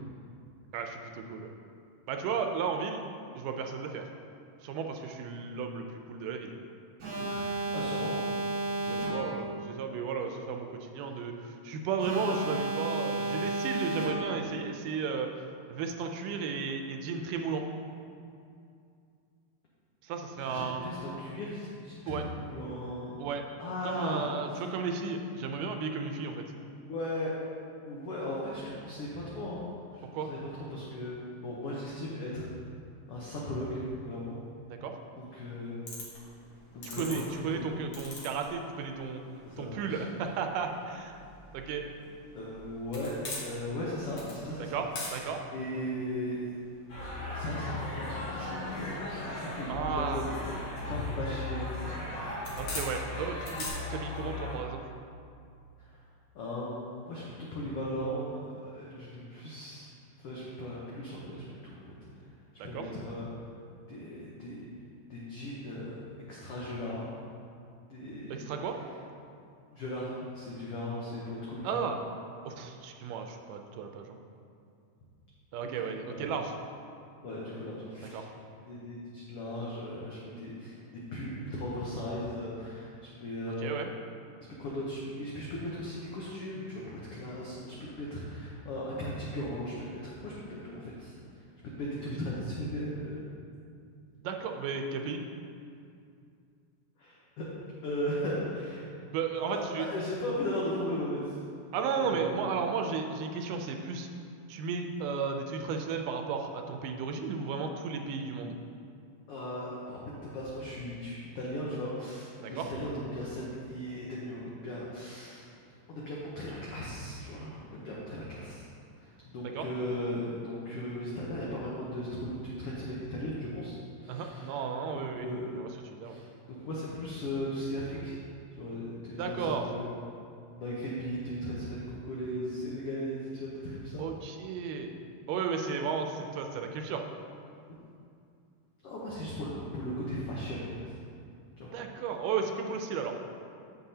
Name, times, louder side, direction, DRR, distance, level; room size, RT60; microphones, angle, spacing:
voice 1, 0.7-1.5 2.1-3.0 3.4-4.1 4.6-6.5 8.9-15.3 15.7-17.6 20.0-20.8 22.1-22.3 23.2-23.4 23.8-26.5 30.1-30.3 34.7-35.0 36.8-39.2 39.6-41.2 41.5-41.8 44.7-45.4 49.7-50.3 51.1-51.2 52.6-54.8 62.6-62.9 68.3-68.8 71.6-72.0 72.5-74.2 75.5-76.5 78.1-78.3 83.6-83.9 92.2-92.3 94.2-95.2 99.1-99.9 101.7-104.1 104.5-108.6 112.4-112.7 119.5-119.7 124.1-125.3 125.5-126.2 129.2-129.7 134.0-134.9 135.3-137.0 141.7-143.2, right 5 dB, 80° right, 4 dB, 2.1 m, -34 dB
Alarm, 7.0-9.5 12.0-14.5, right 2 dB, 65° right, 1.1 m, -32 dB
voice 2, 7.7-8.3 8.8-9.3 11.1-11.2 20.4-23.2 23.6-24.3 26.9-27.3 27.9-31.1 31.4-32.5 33.1-34.4 35.2-35.8 36.7-37.6 39.4-40.0 42.3-45.2 45.5-46.4 47.3-50.4 50.9-52.0 55.8-56.0 56.3-58.4 58.7-59.9 60.2-61.3 61.6-61.9 62.6-63.3 63.9-64.6 65.1-67.1 67.9-68.6 69.7-71.7 76.1-76.3 77.2-78.2 78.6-83.7 84.6-89.7 90.0-91.1 91.8-93.2 97.0-97.5 97.8-98.9 99.5-101.4 101.9-102.3 109.3-115.5 115.9-124.6 124.9-125.5 126.0-126.3 126.6-128.2 128.6-129.9 130.6-134.1 137.7-137.8 138.8-140.9 141.6-141.7, left 1 dB, 80° left, -6 dB, 1.3 m, -37 dB
sound 1, 35.9-53.7, left 2 dB, 55° left, 2.0 m, -47 dB
sound 2, 46.9-54.5, left 2 dB, 35° left, 1.4 m, -37 dB
8.7 x 7.2 x 2.8 m, 2.4 s
omnidirectional pair, 3.8 m